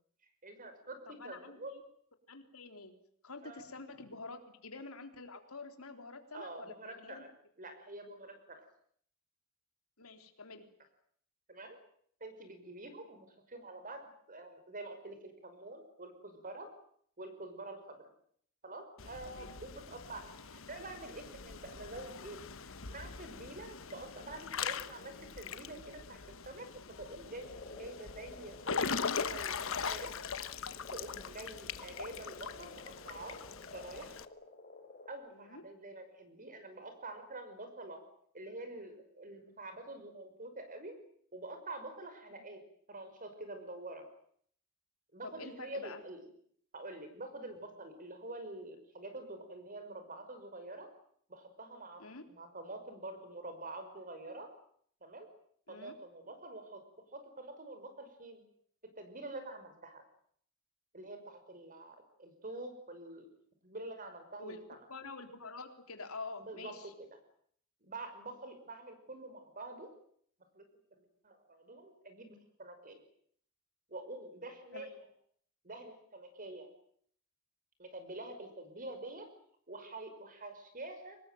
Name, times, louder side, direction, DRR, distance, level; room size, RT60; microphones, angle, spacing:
voice 1, 0.4-1.7 3.4-3.6 6.3-7.3 7.6-8.6 11.5-11.8 12.2-16.7 17.2-18.0 18.6-26.2 26.5-30.1 30.9-33.4 33.7-34.2 35.1-38.0 38.3-41.0 41.3-42.6 42.9-44.1 45.1-46.2 46.7-50.9 51.3-52.0 52.3-54.5 55.0-55.3 55.7-56.8 57.1-58.4 59.0-60.0 60.9-63.3 63.6-64.6 66.4-66.7 67.0-67.1 67.8-69.9 70.5-70.6 70.9-73.0 73.9-74.9 75.6-76.7 77.8-79.3 79.7-81.2, right 2 dB, 40° right, 8 dB, 5.6 m, -47 dB
voice 2, 1.1-1.8 2.3-2.9 3.2-7.2 10.0-10.6 19.2-19.5 35.3-35.6 42.4-42.5 45.2-46.0 52.0-52.2 55.7-55.9 64.4-64.6 64.9-66.9 74.7-75.0, left 3 dB, 80° left, 7 dB, 3.7 m, -47 dB
Water / Splash splatter / Drip, 19.0-34.3, left 6 dB, 65° left, 1.2 m, -41 dB
Frog, 27.4-35.1, left 3 dB, 40° left, 4.8 m, -52 dB
24.5 x 20.0 x 9.3 m, 0.64 s
head